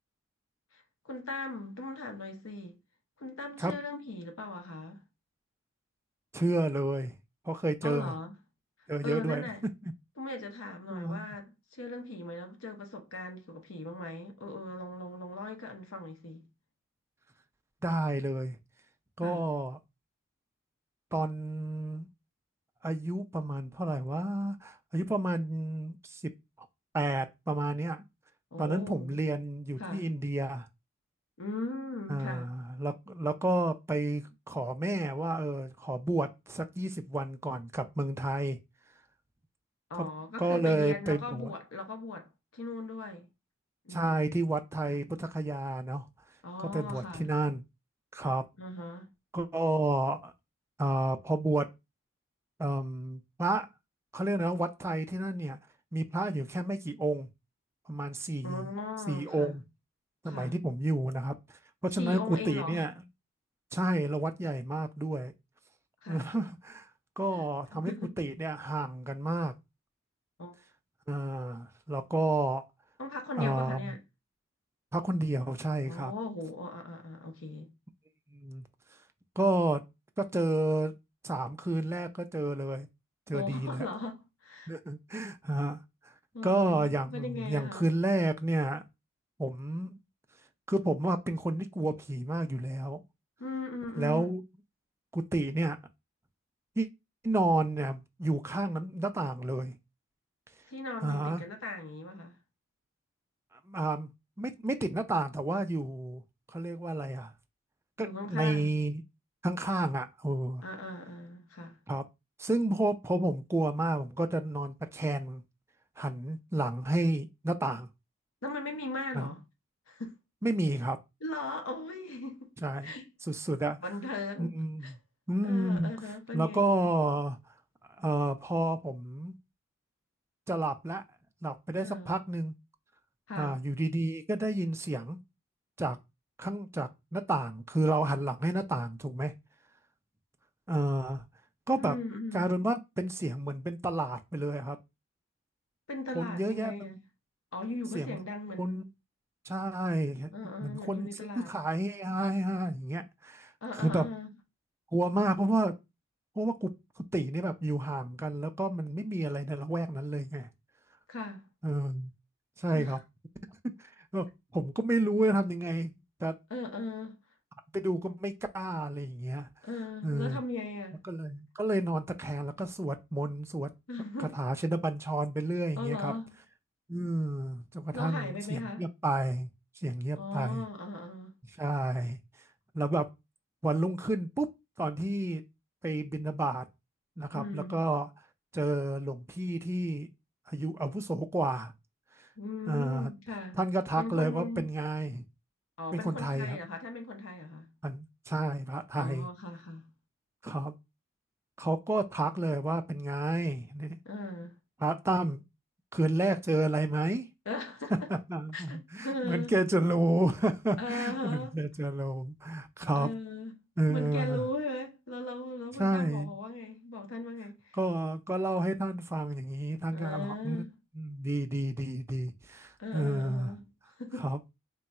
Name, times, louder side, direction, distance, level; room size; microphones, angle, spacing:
voice 1, 0.7-2.8 3.2-5.0 7.8-8.3 9.0-9.7 10.2-16.5 19.2-19.5 28.5-29.2 29.8-30.1 31.4-32.5 39.9-43.3 43.8-44.4 44.9-45.0 46.4-47.3 48.6-49.1 58.4-59.6 60.3-60.6 62.0-62.8 66.0-66.3 67.3-68.1 70.4-70.6 73.0-74.0 75.9-77.7 83.3-84.7 86.3-87.9 93.4-94.4 100.7-102.4 108.0-108.7 110.6-111.8 118.4-119.4 119.9-120.1 121.2-122.5 122.8-123.1 123.8-124.5 124.8-124.9 125.4-126.9 131.8-132.2 133.3-133.6 141.8-142.5 145.9-147.0 147.5-148.9 150.3-151.5 153.6-154.3 161.1-161.4 162.7-163.0 166.5-167.2 169.6-171.0 173.9-174.4 175.8-176.3 177.9-178.8 180.2-181.3 187.3-187.8 192.4-193.6 194.0-194.6 195.8-197.7 199.0-199.9 204.0-204.6 207.5-208.1 208.5-209.6 210.8-211.6 213.0-213.6 213.9-217.8 219.9-220.7 222.8-223.7 224.0-224.3, left 2 dB, 80° left, 0.8 m, -38 dB
voice 2, 6.3-7.1 7.5-8.1 8.9-9.7 10.9-11.2 17.8-18.6 19.2-19.8 21.1-22.1 22.8-26.2 26.6-26.7 26.9-28.0 28.6-30.7 32.1-38.6 40.0-40.1 40.4-41.5 43.9-46.1 46.7-47.6 48.1-48.4 49.3-50.3 50.8-51.7 52.6-53.7 54.1-55.6 55.9-57.3 57.9-58.7 59.1-59.6 60.2-61.4 61.8-62.9 63.7-65.3 66.1-66.9 67.2-69.5 71.1-72.6 73.4-73.9 74.9-76.1 78.3-78.6 79.4-79.8 80.2-80.9 81.2-82.9 83.3-83.9 84.7-85.8 86.4-88.8 89.4-90.0 90.7-93.0 94.0-94.4 95.1-95.8 96.8-96.9 97.2-99.8 101.0-101.4 103.7-104.1 104.4-106.2 106.5-107.3 108.0-109.0 109.4-110.6 111.9-112.0 112.4-115.4 116.0-117.9 119.1-119.3 120.4-121.0 122.6-122.9 123.2-123.8 124.4-125.0 125.3-125.9 126.3-127.4 128.0-129.4 130.5-131.0 131.4-132.5 133.4-135.2 135.8-136.0 136.4-139.3 140.7-141.2 141.7-141.9 142.3-144.8 146.1-146.9 147.9-148.2 148.6-148.8 149.5-150.3 150.6-151.1 151.5-153.5 153.8-154.1 154.9-155.7 156.4-156.7 157.0-160.5 161.6-162.1 162.6-163.0 163.6-164.3 164.5-166.4 167.7-169.5 170.0-170.4 171.1-173.7 174.3-176.1 176.9-179.5 179.8-180.6 181.6-182.2 182.7-183.1 183.6-184.5 184.8-185.4 185.8-186.6 187.2-188.1 188.5-190.1 190.5-191.7 192.2-192.3 192.7-193.1 193.5-195.2 195.9-196.6 197.8-199.3 200.4-200.7 201.6-204.0 204.8-205.4 205.9-207.3 208.1-213.1 213.8-214.4 215.8-216.3 217.7-220.6 220.9-223.5 224.2-224.4, right 1 dB, 15° right, 0.4 m, -31 dB
3.7 x 2.3 x 4.1 m
head